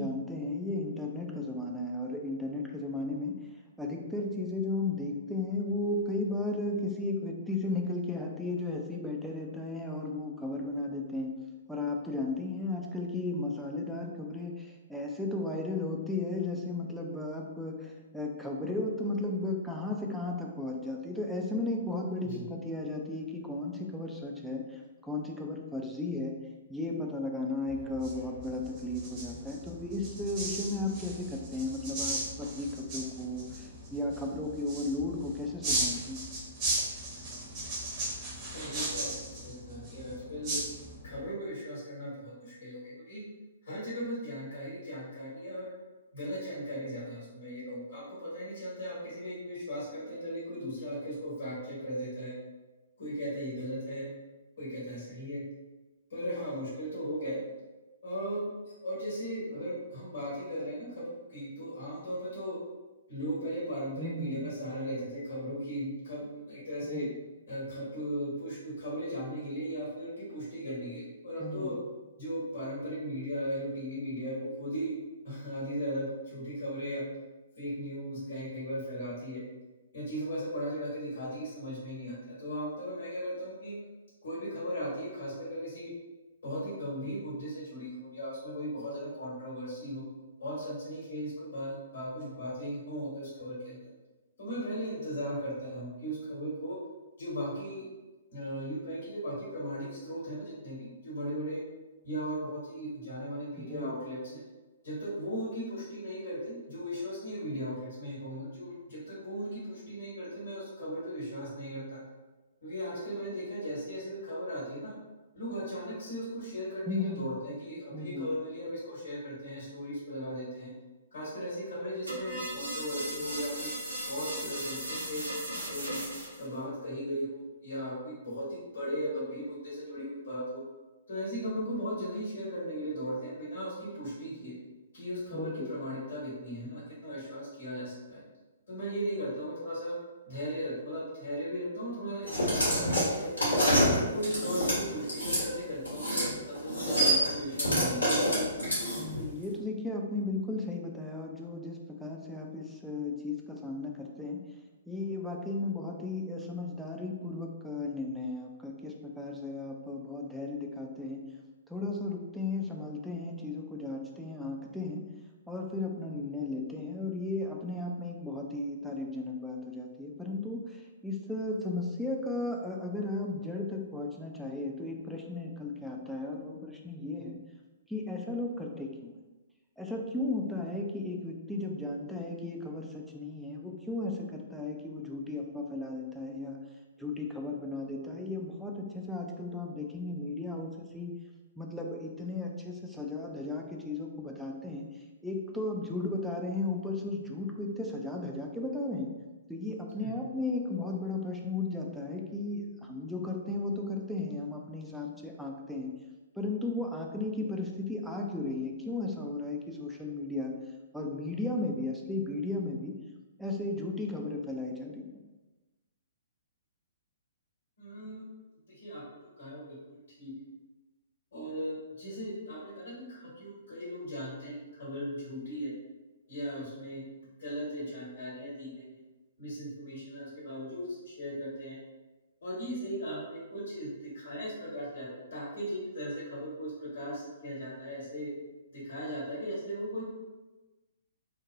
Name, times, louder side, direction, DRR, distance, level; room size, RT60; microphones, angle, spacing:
voice 1, 0.0-3.3 3.8-11.3 11.7-26.3 26.7-36.3 64.0-64.4 66.8-67.1 71.4-71.8 103.6-104.0 116.9-117.2 117.9-118.3 135.3-135.7 149.0-154.4 154.9-161.2 161.7-165.0 165.5-177.4 177.9-179.2 179.8-186.6 187.0-191.1 191.6-194.9 195.2-199.1 199.5-205.9 206.4-210.5 210.9-212.9 213.4-215.2, left 2 dB, ahead, -1 dB, 0.3 m, -35 dB
sound 1, 27.7-41.3, right 1 dB, 30° right, 0.8 m, -37 dB
voice 2, 38.3-40.6 41.0-43.2 43.6-45.7 46.1-52.3 53.0-54.1 54.6-55.4 56.1-57.4 58.0-62.6 63.1-67.0 67.5-71.7 72.2-74.9 75.2-77.0 77.6-79.4 79.9-83.7 84.2-85.9 86.4-90.0 90.4-93.9 94.4-96.8 97.2-97.8 98.3-101.6 102.0-104.4 104.8-112.0 112.6-114.9 115.3-120.7 121.1-123.7 124.0-126.0 126.4-130.6 131.1-134.5 134.9-138.2 138.7-139.9 140.2-143.5 143.8-148.1 200.0-200.1 217.8-218.2 218.7-220.3 221.3-225.7 226.3-227.0 227.4-229.0 229.4-231.7 232.4-235.0 235.3-238.3 238.7-240.2, equal, 65° left, -9 dB, 1.5 m, -37 dB
sound 2, 122.1-126.5, right 1 dB, 75° right, 0.7 m, -37 dB
sound 3, 142.3-145.4 145.8-146.3 146.5-149.2, equal, 80° left, 1.2 m, -27 dB
3.0 x 2.1 x 2.5 m, 1.1 s
figure-of-eight pair, 120°, 0 cm